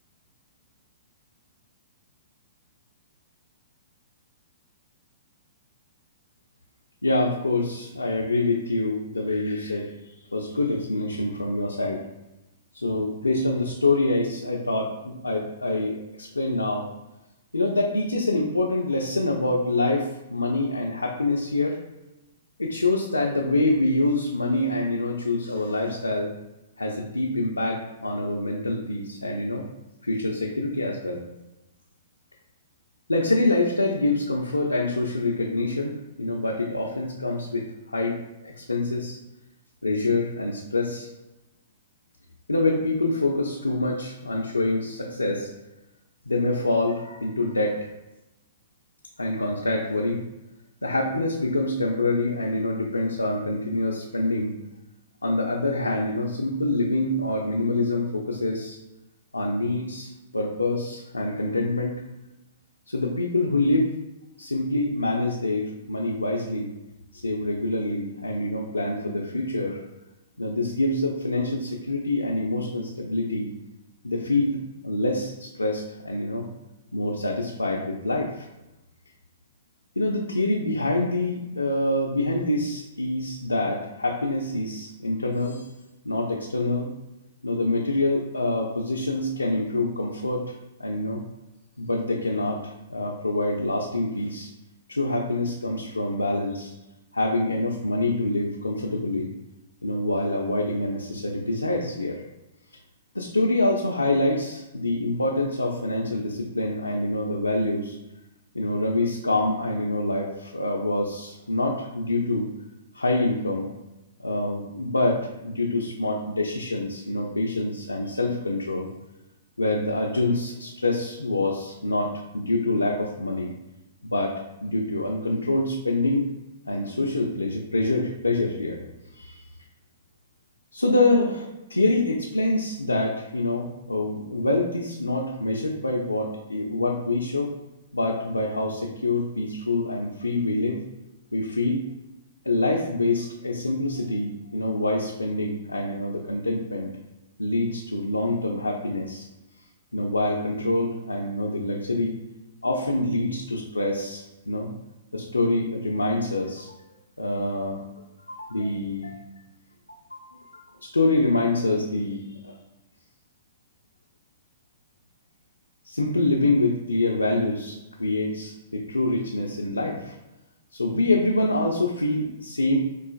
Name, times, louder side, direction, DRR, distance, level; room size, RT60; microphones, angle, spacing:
voice 1, 7.0-9.9 10.3-12.0 12.7-16.8 17.5-21.8 22.6-26.3 26.8-29.6 30.0-31.2 33.1-38.1 38.4-39.2 39.8-41.1 42.5-45.5 46.3-47.8 49.2-50.2 50.8-54.6 55.2-58.8 59.3-61.9 62.9-63.9 64.4-66.7 67.1-69.8 70.4-73.5 74.0-74.6 74.8-76.5 76.9-78.5 80.0-85.6 86.0-86.9 87.4-90.4 90.8-91.2 91.8-92.6 92.9-94.5 94.9-96.7 97.1-99.3 99.8-102.2 103.1-108.0 108.5-112.5 112.9-113.7 114.2-118.9 119.6-123.5 124.0-124.3 124.6-126.2 126.7-128.8 129.1-129.4 130.7-137.5 137.9-140.8 141.3-141.8 142.5-147.0 147.4-149.3 149.9-152.1 152.6-154.7 155.1-156.7 157.2-157.8 158.3-159.2 159.9-162.5 165.8-170.1 170.7-172.8, left 2 dB, 85° left, -2 dB, 0.4 m, -26 dB
4.6 x 2.4 x 2.3 m, 0.96 s
figure-of-eight pair, 115°, 0 cm